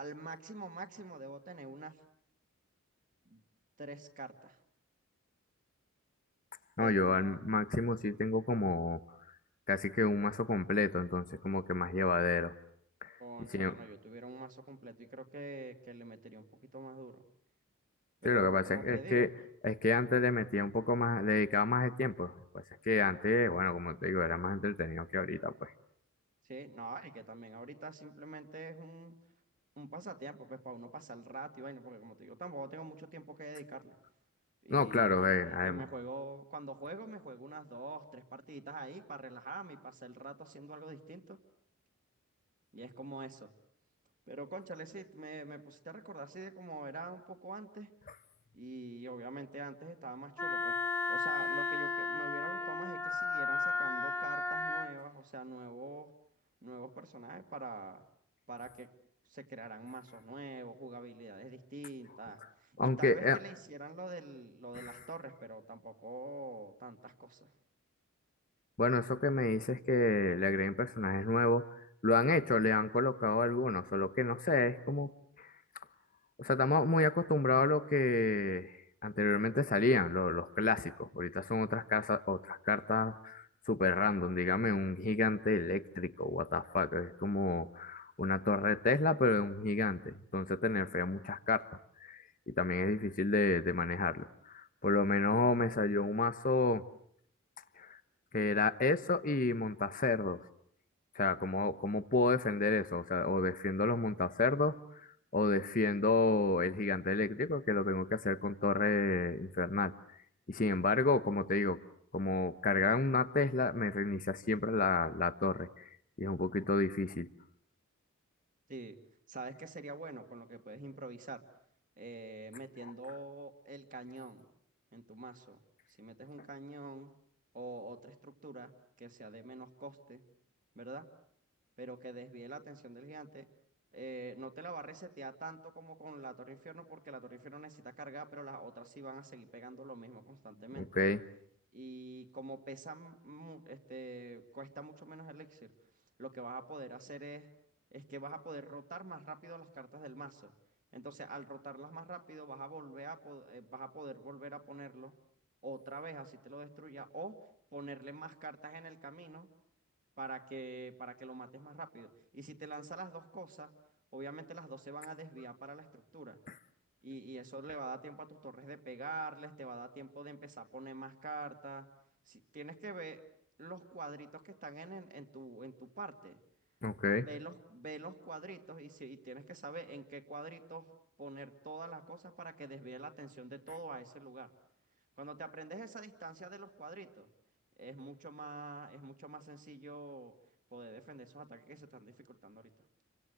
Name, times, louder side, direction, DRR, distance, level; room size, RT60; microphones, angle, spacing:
voice 1, 0.0-2.0 3.3-3.4 3.8-4.6 6.8-7.4 13.2-16.4 16.7-17.2 18.2-19.3 26.4-29.2 29.8-34.0 34.6-41.4 42.7-43.5 44.3-47.9 48.5-50.8 51.1-56.1 56.6-58.0 58.5-58.9 59.3-67.5 118.7-119.0 119.3-121.4 122.0-124.5 124.9-125.6 126.0-127.1 127.5-128.7 129.0-130.2 130.8-131.1 131.8-133.5 133.9-141.0 141.7-145.7 146.2-147.5 147.9-150.5 150.9-155.1 155.6-157.4 157.7-159.5 160.2-163.7 164.1-166.4 167.0-171.9 172.3-173.2 173.6-176.4 177.1-180.9 181.2-184.5 185.2-187.3 187.8-190.3 190.7-192.6, right 2 dB, 40° right, 7 dB, 2.1 m, -46 dB
voice 2, 6.8-9.0 9.7-12.5 13.0-13.1 13.5-13.7 18.2-19.3 19.6-25.7 34.7-35.8 62.8-63.4 68.8-75.1 75.4-75.5 76.4-78.7 79.0-91.7 92.0-92.2 92.5-94.3 94.5-96.8 97.8-98.0 98.3-100.4 101.1-104.8 105.3-109.9 110.5-111.8 112.1-115.8 116.2-117.3 140.8-141.2 176.8-177.3, left 3 dB, 40° left, 12 dB, 1.1 m, -30 dB
Wind instrument woodwind instrument, 50.4-54.9, left 4 dB, 10° left, 1.7 m, -34 dB
29.5 x 24.5 x 8.0 m, 0.67 s
head